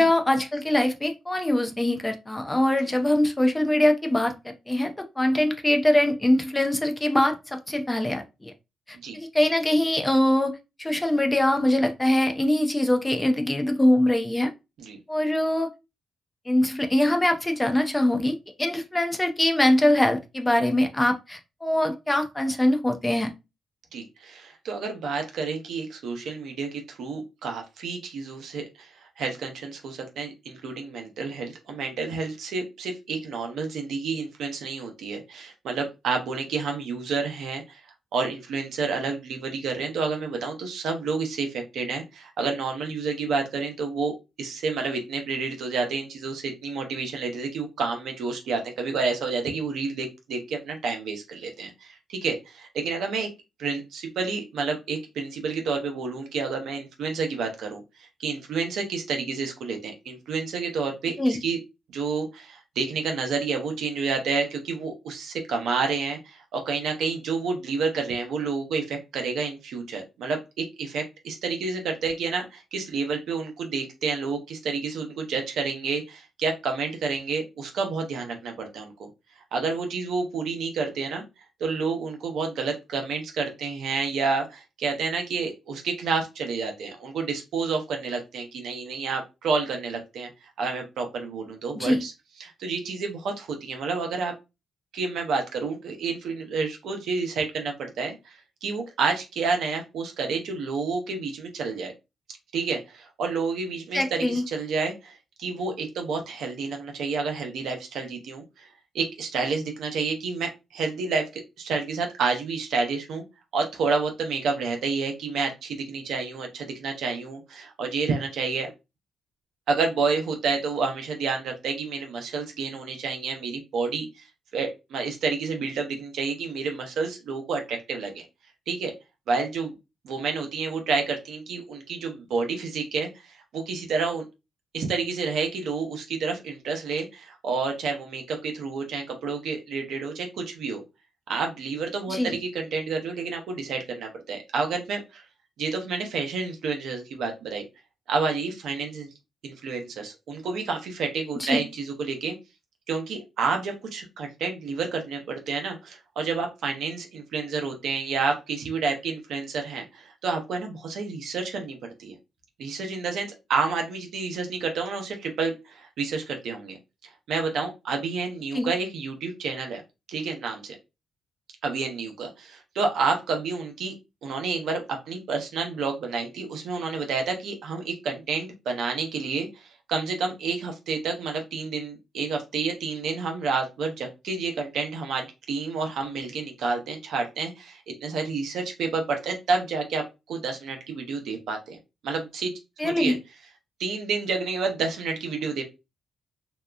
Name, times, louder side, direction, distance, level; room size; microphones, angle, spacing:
voice 1, 0.0-4.3 4.7-8.5 8.9-10.5 10.8-14.5 15.1-15.7 16.5-23.3 61.2-61.4 91.8-92.0 103.9-104.4 142.1-142.3 151.4-151.6 168.5-168.7 192.8-193.2, left 1 dB, 15° left, 0.6 m, -23 dB
voice 2, 23.9-37.8 38.1-53.3 53.6-61.6 61.9-79.1 79.5-81.2 81.6-92.1 92.4-94.3 94.9-101.9 102.5-108.7 108.9-113.2 113.5-118.7 119.7-128.2 128.7-128.9 129.3-129.7 130.0-134.3 134.7-140.8 141.3-145.2 145.6-147.7 148.1-149.1 149.4-152.4 152.9-162.1 162.6-166.8 167.3-169.8 170.1-170.8 171.6-173.9 174.2-191.8 192.0-192.5 192.8-193.2 193.8-195.6, right 4 dB, 75° right, 0.6 m, -29 dB
2.8 x 2.2 x 2.3 m
supercardioid pair, 55°, 0 cm